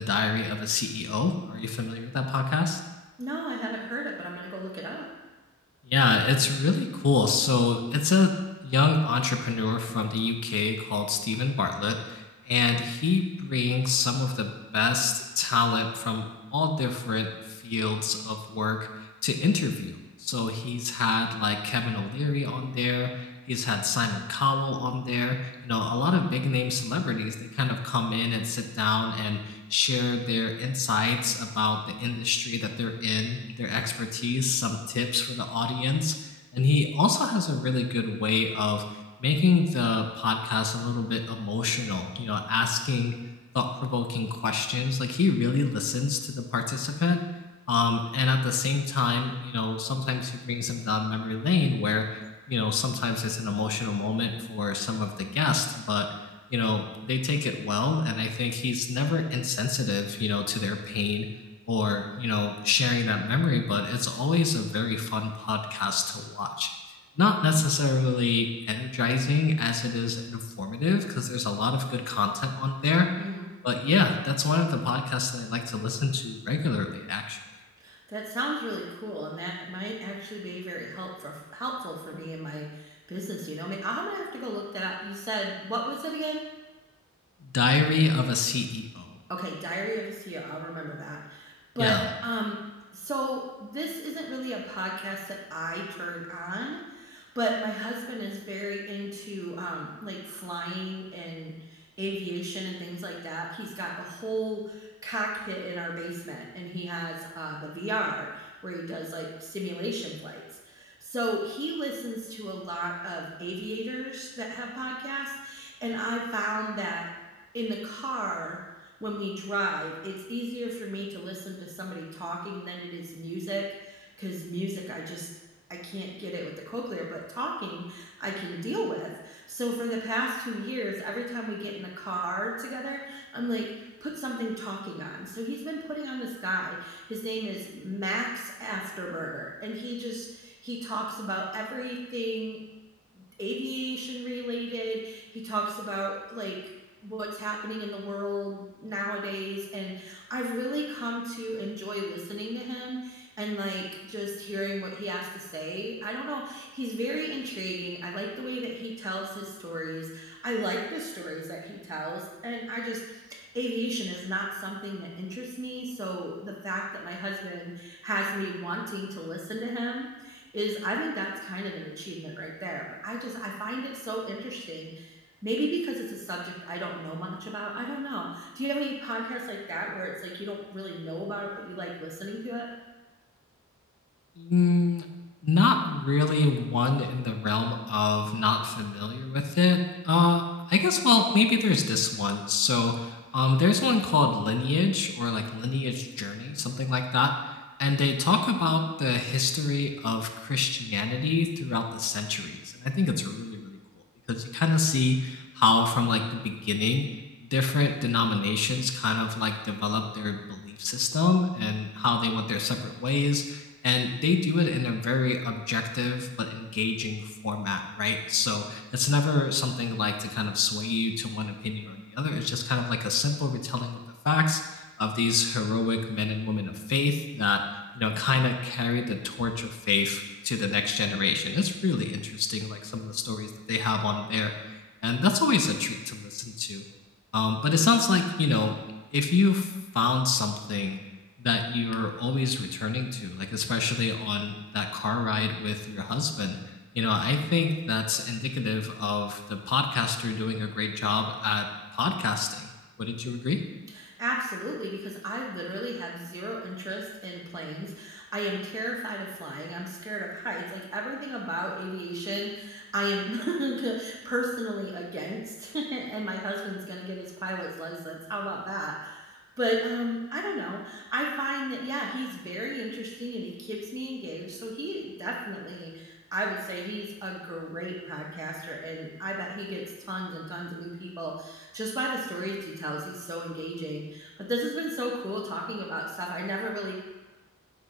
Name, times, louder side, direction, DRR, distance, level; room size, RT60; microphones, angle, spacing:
voice 1, 0.0-2.8 5.8-8.3 8.6-38.8 39.2-43.1 43.5-47.2 47.7-52.2 52.5-56.1 56.5-61.3 61.7-66.7 67.2-73.3 73.6-77.4 87.4-89.1 91.8-92.0 184.4-185.1 185.4-203.8 204.3-207.1 207.4-227.6 227.9-236.8 237.3-238.8 239.1-241.0 241.4-246.6 246.9-252.7 253.0-253.6, left 5 dB, 70° left, 7 dB, 0.5 m, -26 dB
voice 2, 3.2-5.1 73.2-73.5 77.8-86.4 89.3-92.6 92.9-117.1 117.5-118.6 119.0-125.3 125.7-142.6 143.1-146.6 147.0-182.7 253.9-286.9, right 1 dB, 15° right, -2 dB, 0.9 m, -34 dB
8.0 x 2.9 x 5.0 m, 1.1 s
head